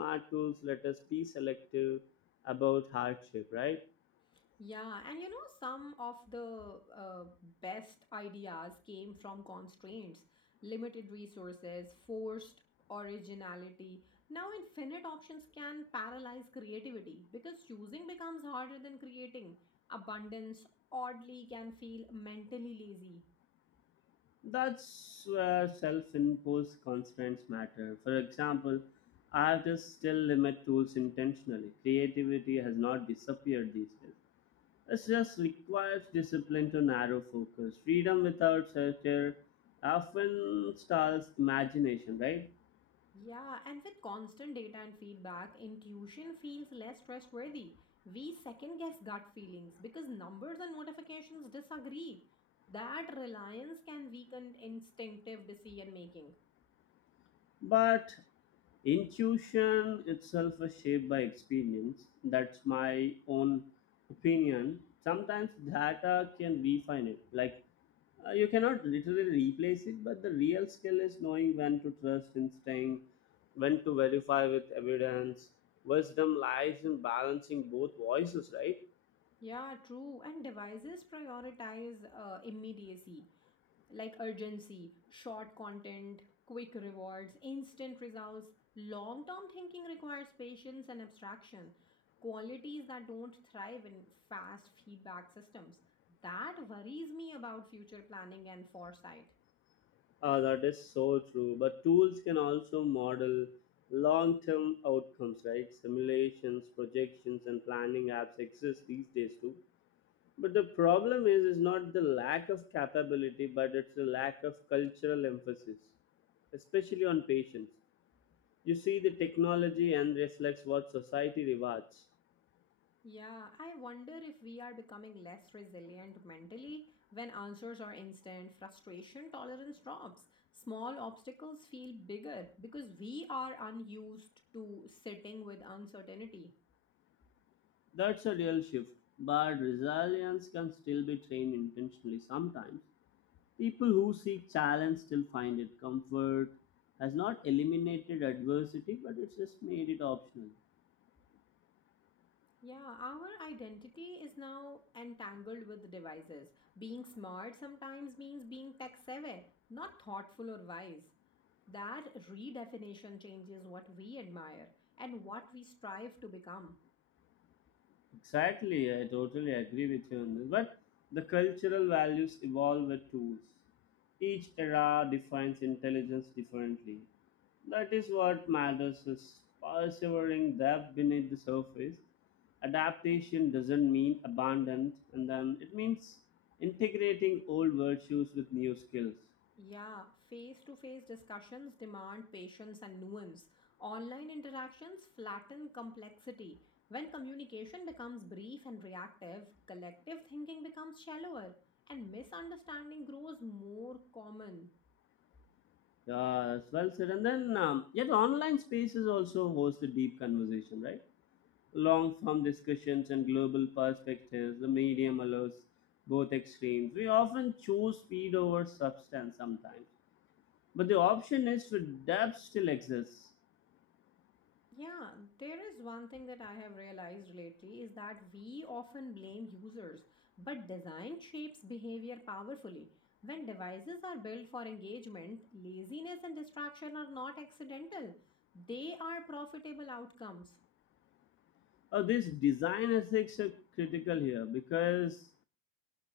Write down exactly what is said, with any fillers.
Smart tools let us be selective about hardship, right? Yeah, and you know, some of the uh, best ideas came from constraints, limited resources, forced originality. Now, infinite options can paralyze creativity because choosing becomes harder than creating. Abundance oddly can feel mentally lazy. That's where self-imposed constraints matter. For example, artists still limit tools intentionally. Creativity has not disappeared these days. It just requires discipline to narrow focus. Freedom without structure often stalls imagination, right? Yeah, and with constant data and feedback, intuition feels less trustworthy. We second guess gut feelings because numbers and notifications disagree. That reliance can weaken instinctive decision making. But intuition itself is shaped by experience. That's my own opinion. Sometimes data can refine it. Like uh, you cannot literally replace it, but the real skill is knowing when to trust instinct, when to verify with evidence. Wisdom lies in balancing both voices, right? Yeah, true. And devices prioritize uh, immediacy, like urgency, short content, quick rewards, instant results. Long term thinking requires patience and abstraction, qualities that don't thrive in fast feedback systems. That worries me about future planning and foresight. Uh, that is so true. But tools can also model long term outcomes, right? Simulations, projections, and planning apps exist these days too. But the problem is, is not the lack of capability, but it's the lack of cultural emphasis, especially on patience. You see, the technology and reflects what society rewards. Yeah, I wonder if we are becoming less resilient mentally when answers are instant, frustration tolerance drops. Small obstacles feel bigger because we are unused to sitting with uncertainty. That's a real shift. But resilience can still be trained intentionally sometimes. People who seek challenge still find it. Comfort has not eliminated adversity, but it's just made it optional. Yeah, our identity is now entangled with devices. Being smart sometimes means being tech savvy, not thoughtful or wise. That redefinition changes what we admire and what we strive to become. Exactly, I totally agree with you on this. But the cultural values evolve with tools. Each era defines intelligence differently. That is what matters is persevering depth beneath the surface. Adaptation doesn't mean abandon, and then it means integrating old virtues with new skills. Yeah, face to face discussions demand patience and nuance. Online interactions flatten complexity. When communication becomes brief and reactive, collective thinking becomes shallower and misunderstanding grows more common. Yeah, that's well said. And then, um, yet online spaces also host a deep conversation, right? Long form discussions and global perspectives. The medium allows both extremes. We often choose speed over substance sometimes, but the option is for depth still exists. Yeah, there is one thing that I have realized lately is that we often blame users, but design shapes behavior powerfully. When devices are built for engagement, laziness and distraction are not accidental. They are profitable outcomes. Uh, this design ethics are critical here because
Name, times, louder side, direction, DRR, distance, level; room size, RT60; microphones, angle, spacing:
voice 1, 0.0-2.0 2.4-3.8 24.4-28.8 29.3-34.1 34.9-39.3 39.8-42.5 57.6-58.2 58.8-61.9 62.2-63.6 64.2-67.5 68.2-73.0 73.6-75.5 75.8-78.8 100.2-103.5 103.9-109.6 110.4-115.8 116.5-117.7 118.7-122.0 137.9-138.8 139.2-142.8 143.6-146.5 147.0-150.5 168.2-170.7 171.1-173.4 174.2-177.1 177.7-182.0 182.6-186.2 186.6-189.1 206.1-211.0 211.7-215.6 216.1-219.8 220.7-223.3 241.9-245.3, left 12 dB, 30° left, 14 dB, 0.7 m, -33 dB
voice 2, 4.6-12.6 12.9-19.5 19.9-23.2 43.1-47.7 48.0-52.2 52.7-56.3 79.4-83.2 83.9-88.5 88.8-91.9 92.2-94.1 94.3-95.8 96.2-99.3 123.0-126.8 127.1-134.3 134.5-136.5 152.6-159.4 159.7-161.0 161.7-164.7 165.0-166.8 189.6-196.6 196.9-201.5 201.9-204.7 224.7-232.9 233.2-238.1 238.5-240.6, left 3 dB, 10° left, 6 dB, 2.1 m, -46 dB
25.0 x 12.5 x 2.5 m, 0.31 s
supercardioid pair, 130°, 39 cm